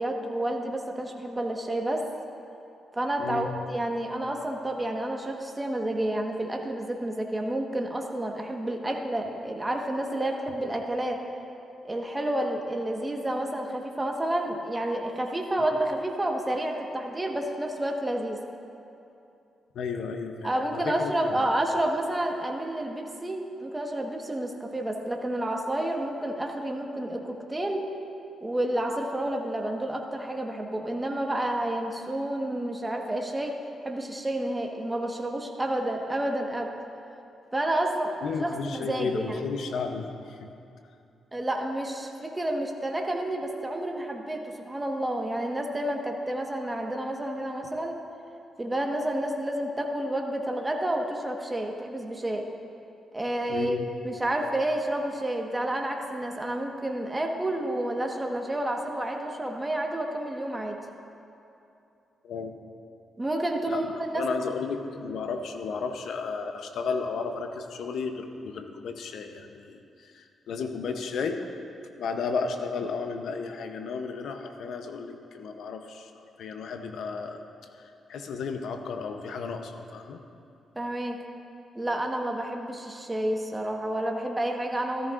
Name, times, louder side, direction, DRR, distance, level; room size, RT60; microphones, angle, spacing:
voice 1, 0.0-2.0 2.9-11.2 11.8-18.4 20.4-27.9 28.4-33.5 33.8-36.7 37.5-38.1 38.4-39.4 41.3-48.0 48.6-52.5 53.1-53.8 54.0-60.8 63.2-64.4 80.7-81.2 81.7-85.1, right 1 dB, 20° right, 2 dB, 1.4 m, -30 dB
voice 2, 19.7-21.1 38.2-40.5 53.5-53.9 62.2-62.5 63.7-63.8 64.1-71.4 72.0-76.1 76.4-77.4 77.7-80.2, left 5 dB, 70° left, 6 dB, 0.8 m, -33 dB
14.0 x 13.5 x 2.6 m, 2.7 s
hypercardioid pair, 45°, 0 cm